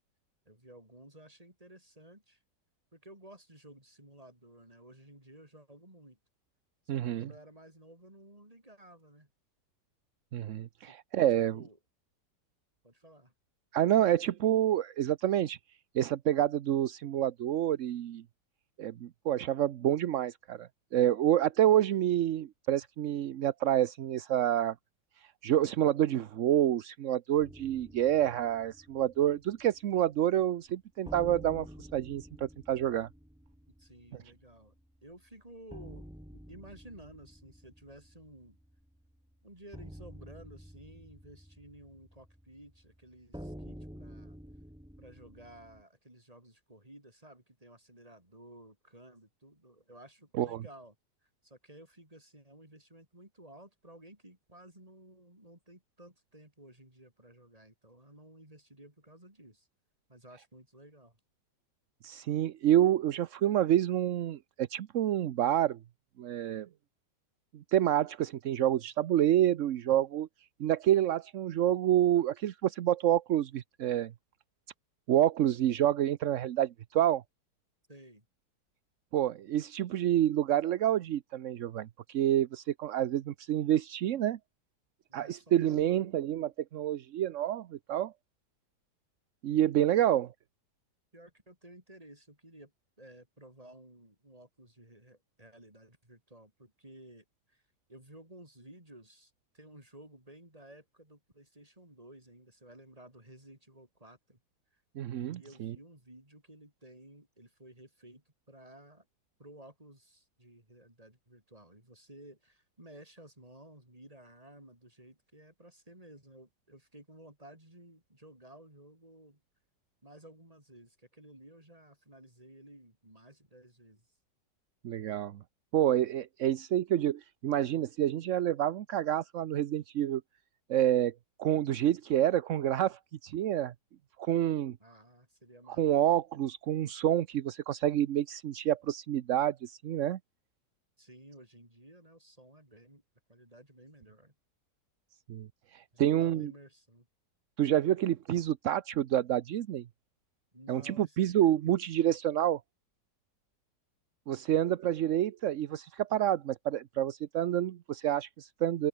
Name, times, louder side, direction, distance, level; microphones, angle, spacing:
voice 1, 0.5-2.4 2.9-6.2 6.8-9.3 10.8-11.0 11.3-11.8 12.8-13.3 33.8-36.1 36.3-38.6 39.4-44.4 45.0-50.9 51.2-59.7 60.1-61.2 77.9-78.3 85.1-86.1 89.9-90.1 91.1-92.7 93.0-97.6 97.9-104.4 104.7-104.8 105.1-109.1 109.4-119.4 120.0-124.1 134.8-135.9 141.0-143.0 143.3-144.3 145.9-147.1 150.5-151.7, right 1 dB, 20° right, 5.7 m, -54 dB
voice 2, 6.9-7.3 10.3-11.6 13.7-15.6 15.9-18.2 18.8-24.7 25.4-33.1 50.4-50.6 62.0-65.8 66.2-66.7 67.5-70.3 70.6-74.1 75.1-77.2 79.1-84.4 85.1-88.1 89.4-90.3 105.0-105.7 124.8-125.4 125.7-130.2 130.7-131.1 131.4-133.7 134.2-134.8 135.8-140.2 145.3-146.5 147.6-149.8 150.7-152.6 154.3-158.9, right 12 dB, 60° right, 0.8 m, -28 dB
Striking galve, 27.4-30.3 30.5-30.6 31.1-45.8, equal, ahead, 2.6 m, -50 dB
omnidirectional pair, 1.9 m